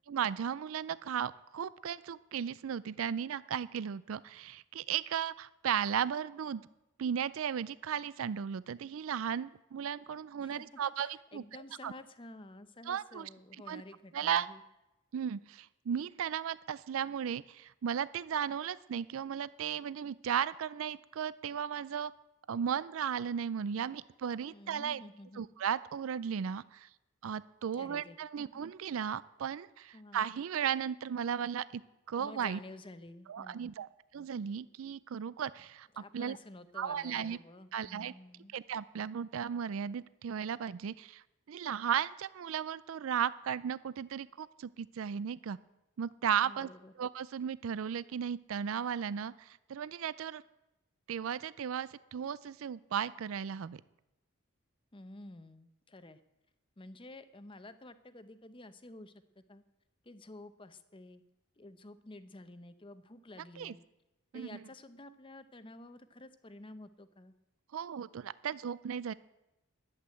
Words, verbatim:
माझ्या मुलानं खा खूप काही चूक केलीच नव्हती. त्यांनी ना काय केलं होतं, की एक अ, प्यालाभर दूध पिण्याच्या ऐवजी खाली सांडवलं होतं. तर ही लहान मुलांकडून होणारी स्वाभाविक चूक एकदम आहे ना. सहज हां, सहज सहज अ, गोष्टी पण होणारी घटना आपल्याला आहे. हं. मी तणावात असल्यामुळे मला ते जाणवलंच नाही किंवा मला ते म्हणजे विचार करण्याइतकं तेव्हा माझं अ, मन राहिलं नाही म्हणूया. मी त्वरित हं, त्याला हं, इतकी हं, हं. जोरात ओरडले ना, अ, तो वेळ अरेरे! तर निघून गेला, पण हां. काही वेळानंतर मला मला इतकं मग वाईट जाणीव झाली. वाटलं आणि हां. जाणीव झाली, की खरोखर आपण आपल्याला असं नव्हतं तणाव वागायला आलाय, हवं. आलाय, ठीक हं. आहे, ते आपल्यापुरत्या मर्यादित ठेवायला पाहिजे. म्हणजे लहानच्या मुलावर तो राग काढणं कुठेतरी खूप चुकीचं आहे, नाही का? मग त्यापासून बरोबर. तेव्हापासून मी ठरवलं, की नाही तणाव आला ना, तर म्हणजे त्याच्यावर तेव्हाच्या तेव्हा असे ठोस असे उपाय करायला हवेत. हं, खरं आहे. म्हणजे मला तर वाटतं कधी-कधी असे होऊ शकतं का, की झोप असते, की झोप नीट झाली नाही किंवा भूक लागली नाही, नक्कीच. तर हं, हं. याचा सुद्धा आपल्या तणावावर खरंच परिणाम होतो का? हो, होतो ना. आता झोप नाही झाली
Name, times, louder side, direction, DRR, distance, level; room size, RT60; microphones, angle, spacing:
voice 1, 0.1-6.6 7.0-11.4 11.8-11.9 12.9-13.3 13.7-13.8 14.1-14.5 15.1-22.1 22.5-25.0 25.4-26.9 27.2-31.8 32.1-32.6 33.3-35.9 36.1-36.4 36.8-37.4 37.7-38.1 38.5-45.6 46.0-46.7 47.0-50.4 51.1-53.8 63.6-63.7 64.3-64.6 67.7-69.1, right 8 dB, 70° right, 18 dB, 0.4 m, -35 dB
voice 2, 10.4-14.6 24.5-25.5 27.8-28.2 29.9-30.3 32.2-33.7 35.9-38.6 46.4-46.9 54.9-56.2 56.8-59.6 60.0-61.2 61.6-63.8 64.3-67.3, left 2 dB, 25° left, 11 dB, 0.7 m, -51 dB
11.5 x 8.2 x 9.0 m, 0.97 s
head